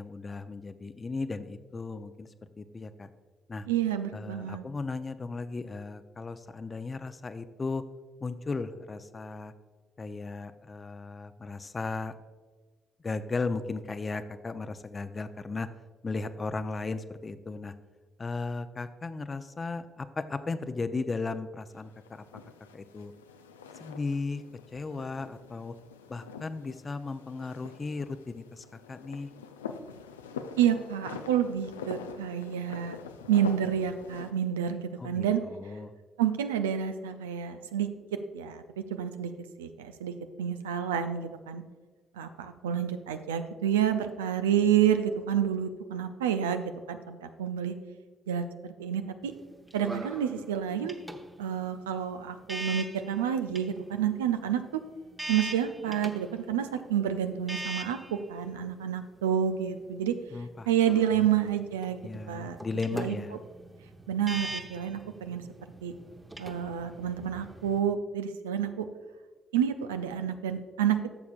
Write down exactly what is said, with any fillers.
yang udah menjadi ini dan itu, mungkin seperti itu ya, Kak. Nah, Iya, betul eee, banget. aku mau nanya dong lagi, eee, kalau seandainya rasa itu muncul, rasa kayak, eee, merasa gagal mungkin, kayak Kakak merasa gagal karena melihat orang lain seperti itu. Nah, eee, Kakak ngerasa apa apa yang terjadi dalam perasaan Kakak? Apakah Kakak itu sedih, kecewa, atau bahkan bisa mempengaruhi rutinitas Kakak nih? Iya, Kak, aku lebih ke kayak minder ya, Kak, minder gitu Oh kan dan gitu. mungkin ada rasa kayak sedikit ya, tapi cuman sedikit sih, kayak sedikit penyesalan gitu kan. Apa aku lanjut aja gitu ya berkarir gitu kan, dulu itu kenapa ya gitu kan sampai aku memilih jalan seperti ini. Tapi kadang-kadang di sisi lain, eee, kalau aku memikirkan lagi gitu kan, nanti anak-anak tuh sama siapa gitu kan, karena saking bergantungnya sama aku kan anak-anak tuh gitu. Jadi Mmm, kayak paham. dilema aja gitu, Iya, Kak. Di sisi dilema lain ya? tuh benar, di sisi lain aku pengen seperti, eee, teman-teman aku, tapi di sisi lain aku ini tuh ada anak dan anak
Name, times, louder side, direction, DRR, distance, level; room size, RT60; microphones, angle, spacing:
voice 1, 0.0-3.1 3.5-3.7 4.1-7.8 8.2-9.5 10.0-12.1 13.0-15.7 16.0-17.7 18.2-22.2 22.7-23.1 23.8-24.4 24.7-25.7 26.1-29.3 35.0-35.9 60.3-60.7 61.2-61.4 62.0-63.4, left 3 dB, 35° left, 11 dB, 0.5 m, -36 dB
voice 2, 3.7-4.7 30.6-33.0 33.3-35.4 36.2-38.6 38.9-39.3 39.6-41.6 42.2-47.7 48.3-49.3 49.7-51.0 51.4-54.8 55.3-60.1 60.7-62.0 62.3-62.6 62.9-63.2 64.1-65.4 65.8-65.9 66.4-68.9 69.5-71.0, right 9 dB, 85° right, 8 dB, 0.4 m, -29 dB
sound 1, 21.7-34.3, left 6 dB, 90° left, 0.3 m, -45 dB
sound 2, 49.2-67.8, right 1 dB, 15° right, 0.9 m, -43 dB
12.0 x 7.0 x 2.5 m, 1.4 s
hypercardioid pair, 45°, 0 cm